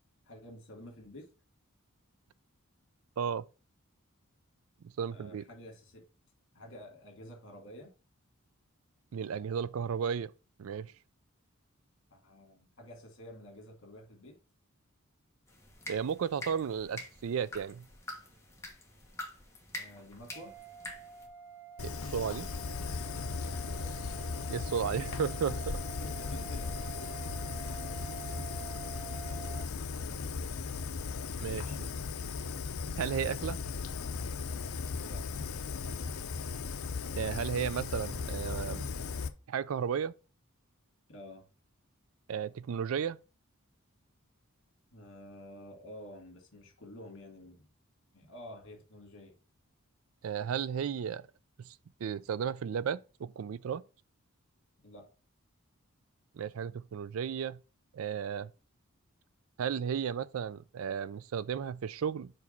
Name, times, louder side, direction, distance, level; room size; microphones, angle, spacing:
voice 1, 0.2-1.3 5.1-6.0 6.5-7.9 12.1-14.4 19.7-20.5 23.8-24.0 26.0-26.9 29.2-30.6 35.0-35.2 41.1-41.4 44.9-47.7 48.1-49.3 54.8-55.1, left 1 dB, 60° left, 2.1 m, -50 dB
voice 2, 4.8-5.4 9.1-10.3 10.6-10.9 15.9-17.9 21.8-22.5 24.5-25.8 31.4-31.9 33.0-33.6 37.2-38.9 39.5-40.1 42.3-43.2 50.2-51.2 51.6-51.7 52.0-53.8 56.4-57.6 57.9-58.5 59.6-62.3, right 7 dB, 70° right, 0.4 m, -34 dB
sound 1, 15.5-21.3, left 1 dB, 15° left, 1.3 m, -46 dB
sound 2, 20.3-29.7, right 10 dB, 10° right, 0.8 m, -48 dB
Fire, 21.8-39.3, left 5 dB, 80° left, 0.6 m, -37 dB
4.9 x 4.7 x 5.4 m
head